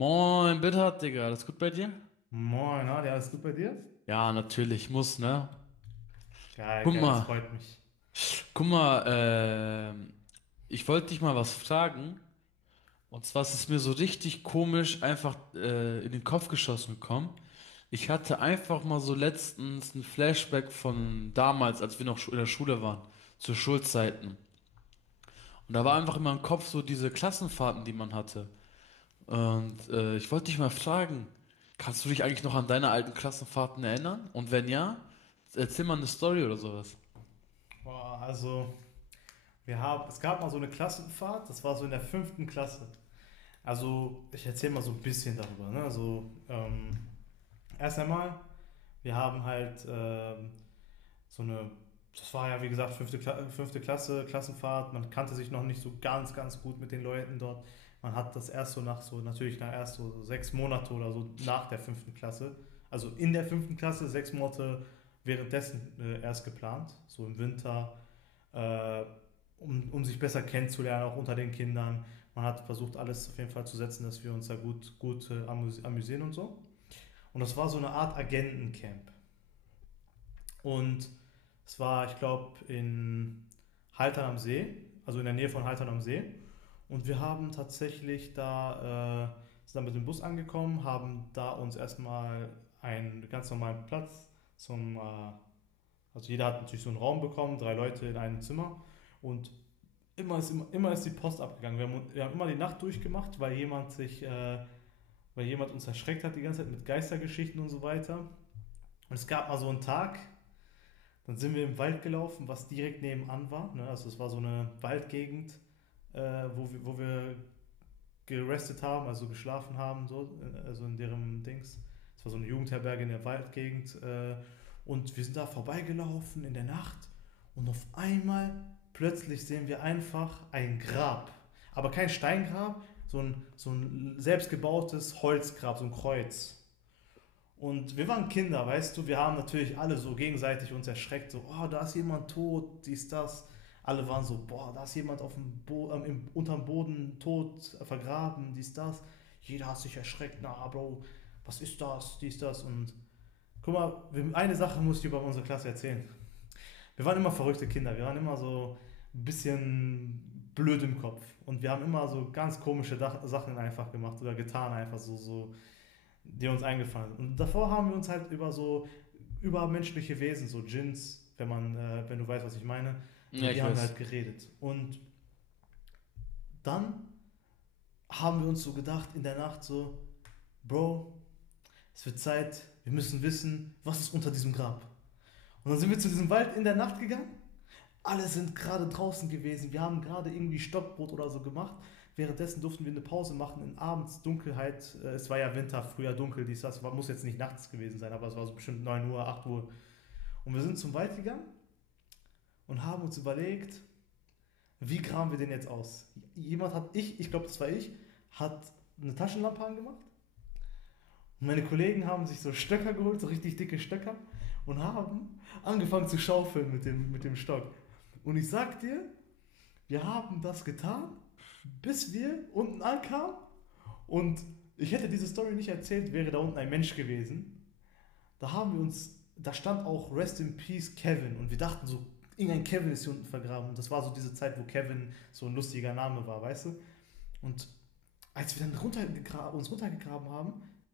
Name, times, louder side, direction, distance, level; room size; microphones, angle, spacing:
voice 1, 0.0-2.0 4.1-5.5 6.3-6.5 6.8-7.3 8.1-10.1 10.7-12.2 13.1-24.4 25.4-28.5 28.9-29.0 29.3-31.3 31.8-35.0 35.5-36.9 61.4-61.5 173.3-173.9 221.4-221.6, left 7 dB, 35° left, 0.5 m, -31 dB
voice 2, 2.3-3.8 5.9-6.0 6.6-7.8 37.1-37.2 37.7-38.9 39.3-39.4 39.7-42.9 43.2-47.1 47.7-48.5 49.0-50.5 51.3-51.8 52.1-62.6 62.9-65.0 65.2-68.0 68.5-69.2 69.6-76.6 76.9-77.1 77.3-79.1 80.6-81.2 81.7-83.3 83.9-86.5 86.9-89.4 89.7-94.2 94.6-95.4 96.1-99.5 100.2-104.7 105.4-108.6 109.1-110.3 111.3-115.6 116.1-117.5 118.3-121.8 122.2-127.0 127.6-136.6 137.6-151.2 151.4-152.9 153.6-156.2 156.6-166.0 166.2-175.0 176.6-177.1 178.1-180.1 180.6-181.2 182.0-184.9 185.3-187.4 187.7-200.0 200.5-201.5 202.7-203.8 204.8-208.7 209.0-210.0 211.4-217.8 218.2-219.2 219.9-221.2 221.6-223.5 223.8-227.5 228.4-237.0 237.4-237.7 238.4-240.7, left 11 dB, 80° left, 0.6 m, -35 dB
12.0 x 4.4 x 6.5 m
hypercardioid pair, 55°, 19 cm